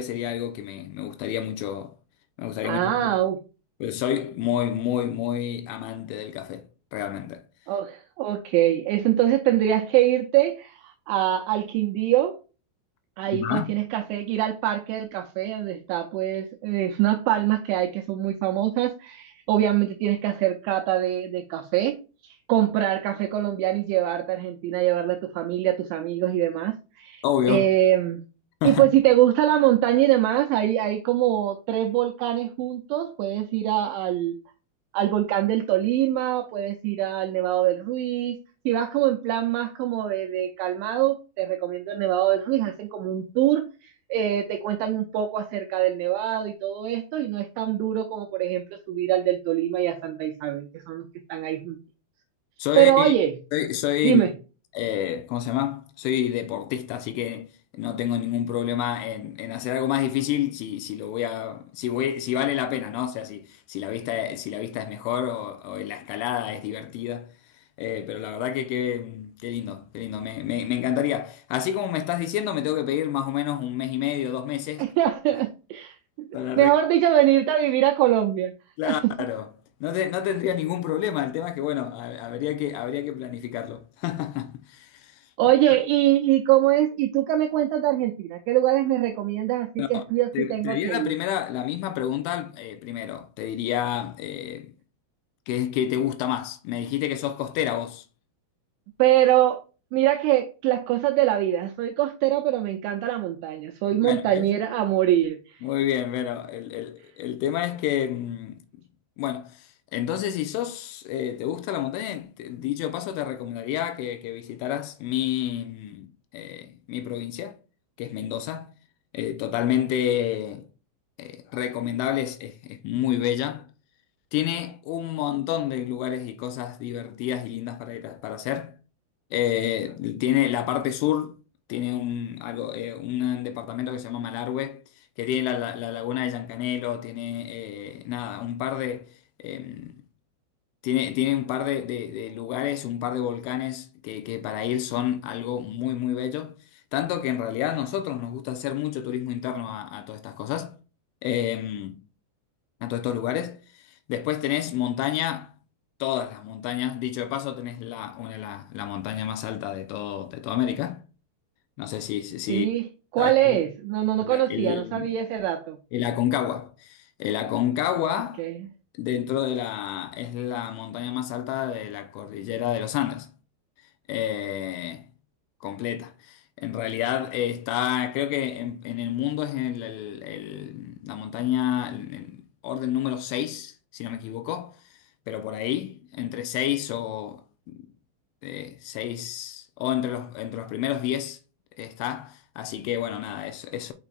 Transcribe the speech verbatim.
sería algo que me, me gustaría mucho, me gustaría mucho hacer. Ah, o- Pero soy muy, muy, muy amante del café, realmente. o- ok. Eso entonces tendrías que irte a- al Quindío. Ahí pues Ajá. tienes que hacer, ir al Parque del Café, donde está pues eh, unas palmas que hay que son muy famosas. Obviamente tienes que hacer cata de, de café, comprar café colombiano y llevarte a Argentina, llevarle a tu familia, a tus amigos y demás. Obvio. Eh, y pues si te gusta la montaña y demás, hay, hay como tres volcanes juntos, puedes ir a- al, al volcán del Tolima, puedes ir al Nevado del Ruiz. Si vas como en plan más como de, de calmado, te recomiendo el Nevado del Ruiz, hacen como un tour, eh, te cuentan un poco acerca del Nevado y todo esto, y no es tan duro como por ejemplo subir al del Tolima y a Santa Isabel, que son los que están ahí juntos. Soy, Pero oye, soy, soy, dime. eh, ¿cómo se llama? Soy deportista, así que no tengo ningún problema en, en hacer algo más difícil si, si lo voy a, si voy, si vale la pena, ¿no? O sea, si, si la vista, si la vista es mejor o, o la escalada es divertida. Eh, pero la verdad que qué, qué lindo, qué lindo, me, me, me encantaría. Así como me estás diciendo, me tengo que pedir más o menos un mes y medio, dos meses para Mejor dicho, venirte a vivir a Colombia. Claro, no, te- no tendría ningún problema. El tema es que, bueno, ha- habría que, habría que planificarlo. Oye, ¿y, y cómo es? ¿Y tú qué me cuentas de Argentina? ¿Qué lugares me recomiendas así que sí o sí Te, te tenga diría que la ir? primera, la misma pregunta, eh, primero. Te diría, eh, ¿qué, qué te gusta más? Me dijiste que sos costera vos. Pero mira que las cosas de la vida. Soy costera, pero me encanta la montaña. Soy Bueno, ¿ves? montañera a morir. Muy bien, bueno, el, el- el tema es que, mm, bueno, entonces si sos, eh, te gusta la montaña, te- dicho de paso, te recomendaría que, que visitaras mi, mm, eh, mi provincia, que es Mendoza. Eh, totalmente eh, recomendable, es, es- es muy bella. Tiene un montón de lugares y cosas divertidas y lindas para ir a- para hacer. Eh, tiene la parte sur, tiene un, algo, eh, un departamento que se llama Malargüe, que tiene la, la- la laguna de Yancanelo, tiene eh, nada, un par de, eh, tiene, tiene un par de, de- de lugares, un par de volcanes que, que para ir son algo muy, muy bello. Tanto que en realidad a nosotros nos gusta hacer mucho turismo interno a, a todas estas cosas. Eh, a todos estos lugares. Después tenés montaña, todas las montañas. Dicho de paso, tenés la, una, la, la montaña más alta de todo, de toda América. No sé si, si, si Sí, ¿cuál sabes. es? No, no, no La- conocía, no El, sabía ese dato. el Aconcagua. El Ok. Aconcagua, dentro de la, es la montaña más alta de la cordillera de los Andes. Eh, completa. En realidad eh, está, creo que en, en el mundo es el- el- el- la montaña, en en orden número seis si no me equivoco, pero por ahí, entre seis o eh, seis o entre los, entre los primeros diez está. Así que bueno, nada, eso, eso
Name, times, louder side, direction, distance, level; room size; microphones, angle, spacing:
voice 1, 0.0-1.9 2.4-3.1 3.8-7.4 13.3-13.8 27.2-27.7 28.6-28.9 52.6-53.1 53.5-54.3 54.7-67.3 67.8-74.8 76.3-76.7 78.8-79.5 79.8-85.2 85.4-85.5 89.8-90.0 90.3-94.7 95.5-98.0 104.0-104.5 105.6-108.7 109.2-116.1 116.3-117.6 118.0-118.8 119.1-120.7 121.2-123.7 124.3-128.8 129.3-131.4 131.7-134.8 135.2-139.1 139.4-140.0 140.8-150.8 151.2-152.0 152.8-155.6 156.0-161.0 161.8-162.7 163.2-163.6 164.2-165.1 165.9-168.4 169.0-173.3 174.1-175.1 175.6-182.4 182.6-184.7 185.3-187.4 187.7-187.9 188.4-191.4 191.8-193.9, left 11 dB, 80° left, 3.0 m, -29 dB
voice 2, 2.6-3.4 7.7-12.4 13.2-22.0 22.5-28.2 28.6-34.4 34.9-38.4 38.7-51.0 51.3-51.8 52.8-53.3 54.0-54.3 74.8-76.3 76.6-78.5 78.9-79.1 85.4-91.1 99.0-99.6 99.9-105.6 162.5-162.9 163.1-165.8 168.4-168.6, right 13 dB, 80° right, 2.8 m, -23 dB
6.7 x 6.0 x 2.4 m
omnidirectional pair, 5.8 m